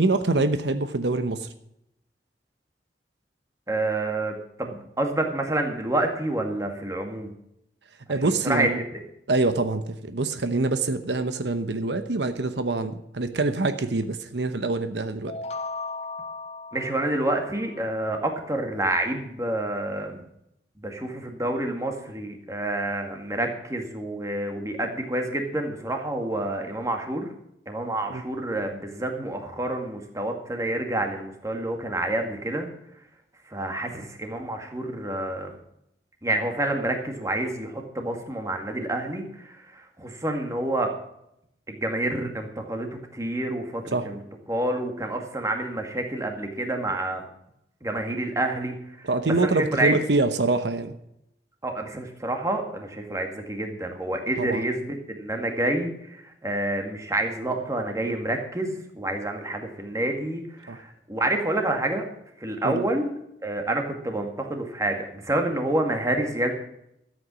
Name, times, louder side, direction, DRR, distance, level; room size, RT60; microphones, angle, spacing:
voice 1, 0.0-1.5 8.1-8.8 9.3-15.3 28.1-28.2 43.9-44.1 46.9-47.0 49.0-50.9 54.4-54.6 60.7-60.8 62.6-62.8, right 3 dB, 80° right, 9 dB, 0.9 m, -25 dB
voice 2, 3.7-7.3 8.2-8.7 16.7-20.3 20.8-27.3 27.7-32.7 33.5-35.5 36.2-40.9 41.7-44.2 44.5-47.2 47.8-49.9 51.6-62.0 62.4-63.1 63.4-66.5, right 1 dB, 20° right, 3 dB, 2.0 m, -28 dB
sound 1, 15.3-18.0, left 3 dB, 40° left, 0.6 m, -37 dB
13.5 x 8.7 x 6.3 m, 0.78 s
head